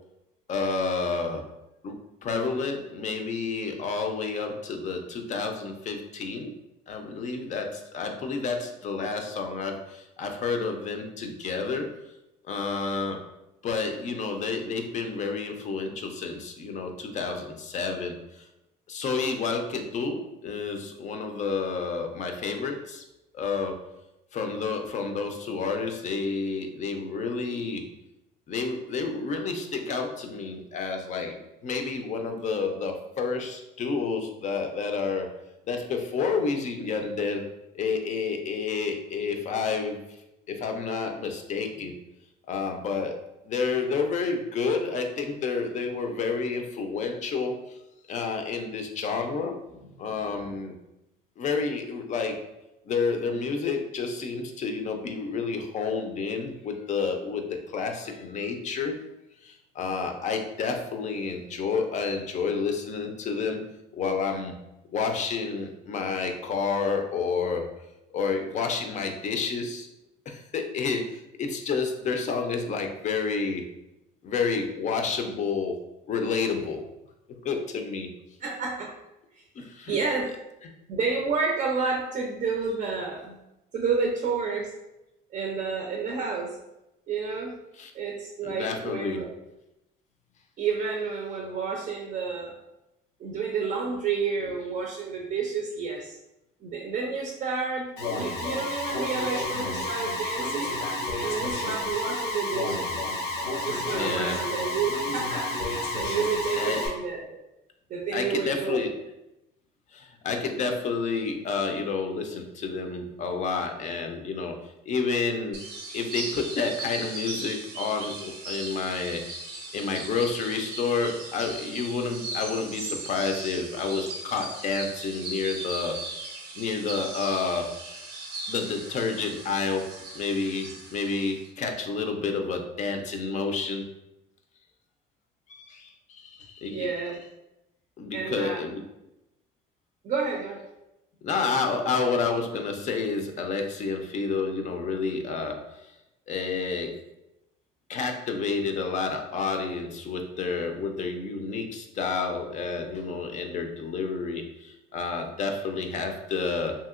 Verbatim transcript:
uh, prevalent maybe all the way up to the two thousand fifteen. I believe that's I believe that's the last song I've I've heard of them together. Uh, but you know they they've been very influential since you know two thousand seven. Soy igual que tú is one of the my favorites. Uh, from the from those two artists, they they really they they really stick out to me as like maybe one of the the first duos that that are that's before Weezy and Yandel. i- i- i- If I if I'm not mistaken, uh, but they're they're very good. I think they're they were very influential uh, in this genre. Um, very like their their music just seems to you know be really honed in with the with the classic nature. uh, I definitely enjoy I enjoy listening to them while I'm washing my car or or washing my dishes. it, it's just their song is like very very washable, relatable to me. Yes, they work a lot to do the to do the chores in the in the house. You know, it's like when Definitely. even when, when washing the doing the laundry or washing the dishes. Yes, then, then you start like you don't even realize when you start dancing and then you start washing the dishes. It's just gonna Yeah, mess and then you then you retain the thing that the thing I you can were doing. definitely I could definitely, uh, you know, listen to them a lot, and you know, even if they put that kind of music on in my in my grocery store, I you wouldn't I wouldn't be surprised if I was caught dancing near the near the uh, the detergent aisle. Maybe maybe catch a little bit of a dancing motion. Yeah, and uh, because go ahead. Go ahead. no, I, I, what I was gonna say is Alexi and Fido, you know, really uh, eh, captivated a lot of audience with their with their unique style and you know and their delivery. Uh, definitely have to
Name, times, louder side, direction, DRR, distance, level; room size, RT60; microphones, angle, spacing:
voice 1, 0.5-1.4 1.8-6.5 6.9-11.9 12.5-13.2 13.6-18.2 18.9-23.0 23.3-23.8 24.3-27.9 28.5-31.4 31.6-35.3 35.7-37.4 37.7-40.0 40.5-41.9 42.5-43.2 43.5-47.8 48.1-50.8 51.4-52.4 52.9-59.0 59.4-63.6 63.9-64.5 64.9-67.7 68.1-69.9 70.3-73.6 74.2-75.8 76.1-76.8 77.4-78.1 79.6-80.0 87.8-87.9 88.4-89.2 103.8-104.4 106.5-106.8 108.1-108.9 109.9-114.6 114.9-115.6 115.9-119.2 119.7-126.0 126.6-127.7 128.5-133.8 135.5-136.9 138.0-138.8 141.2-145.6 146.3-146.9 147.9-156.8, left 4 dB, 45° left, 5 dB, 0.4 m, -30 dB
voice 2, 78.4-78.9 79.3-79.4 79.9-80.3 80.9-83.4 83.7-84.7 85.3-86.6 87.1-87.5 87.9-89.3 90.6-92.5 93.2-96.2 96.6-100.9 101.2-102.9 103.6-107.4 107.9-108.9 136.7-137.2 138.1-138.7 140.0-140.6, right 5 dB, 50° right, -1 dB, 0.5 m, -30 dB
Alarm, 98.0-106.9, left 2 dB, 85° left, 0.7 m, -30 dB
sound 1, 115.5-131.5, right 2 dB, 85° right, 0.7 m, -38 dB
2.8 x 2.7 x 2.4 m, 0.91 s
cardioid pair, 110°, 17 cm